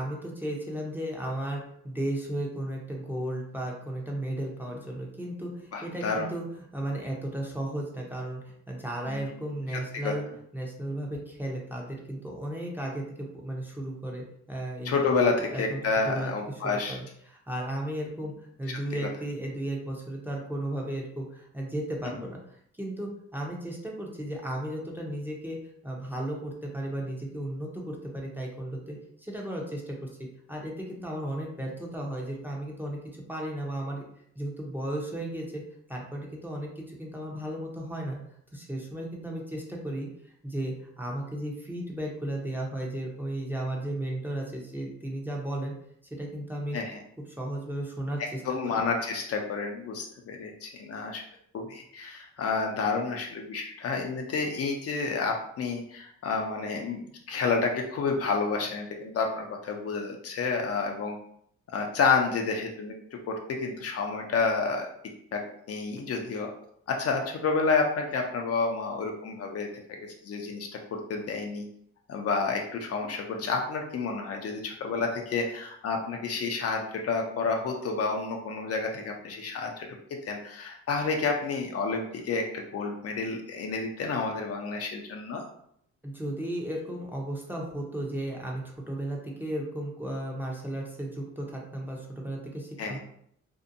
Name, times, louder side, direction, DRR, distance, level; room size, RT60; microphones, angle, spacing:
voice 1, 0.0-6.4 6.7-10.3 10.5-14.9 15.3-16.3 16.6-18.3 18.6-22.4 22.8-25.6 25.8-30.1 30.5-34.0 34.4-35.6 35.9-38.2 38.5-45.7 46.1-46.8 47.4-48.8 86.0-93.0, right 1 dB, 5° right, -2 dB, 0.5 m, -35 dB
voice 2, 5.7-6.3 9.1-9.3 9.7-10.1 14.8-17.0 18.7-19.1 46.7-47.0 48.2-51.2 51.5-61.2 61.7-66.5 66.9-71.6 72.1-80.0 80.3-85.4 92.8-93.0, left 4 dB, 50° left, 2 dB, 0.5 m, -30 dB
2.6 x 2.1 x 2.5 m, 0.69 s
cardioid pair, 90°, 30 cm